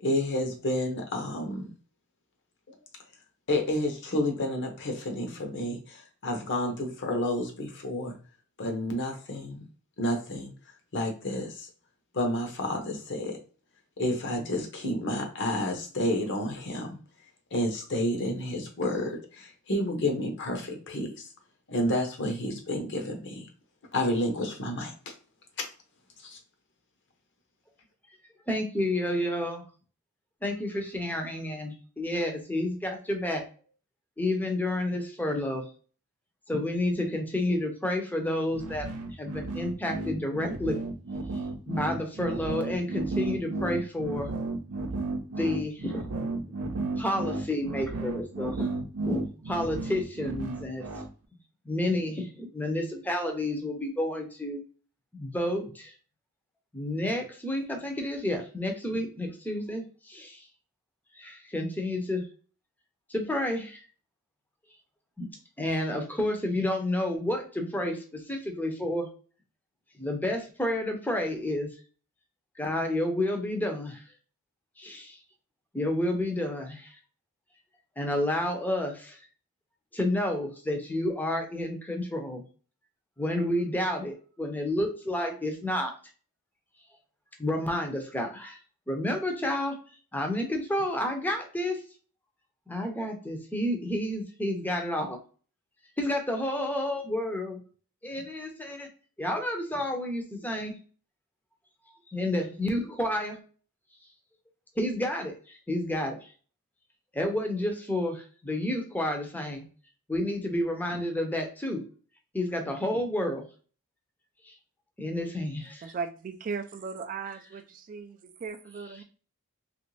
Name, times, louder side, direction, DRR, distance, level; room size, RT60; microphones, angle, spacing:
voice 1, 0.0-1.7 3.5-8.2 8.6-9.6 10.0-10.5 10.9-11.7 12.1-13.4 14.0-16.9 17.5-21.3 21.7-23.5 23.9-24.9 25.6-25.7 26.2-26.4, left 1 dB, 55° left, 3 dB, 0.8 m, -30 dB
voice 2, 28.5-29.6 30.4-33.4 34.2-35.7 36.5-38.9 39.2-40.8 41.7-44.3 45.3-46.5 47.0-48.7 49.1-50.8 51.7-54.6 55.1-55.9 56.7-60.5 61.2-62.2 63.1-63.8 65.2-65.3 65.6-69.1 70.0-71.7 72.6-74.0 74.8-75.2 75.7-77.0 78.0-79.2 79.9-82.4 83.2-85.9 87.4-88.6 88.9-89.8 90.1-91.8 92.7-95.2 96.0-97.6 98.0-98.9 99.2-100.8 102.1-103.4 104.8-106.3 107.1-109.6 110.1-111.8 112.3-113.4 114.4-114.5 115.0-115.8, left 1 dB, 10° left, 3 dB, 0.6 m, -30 dB
sound 1, 38.5-51.1, right 2 dB, 75° right, 0.6 m, -33 dB
voice 3, 115.8-119.0, right 5 dB, 35° right, 7 dB, 0.3 m, -37 dB
3.1 x 2.5 x 3.1 m, 0.39 s
head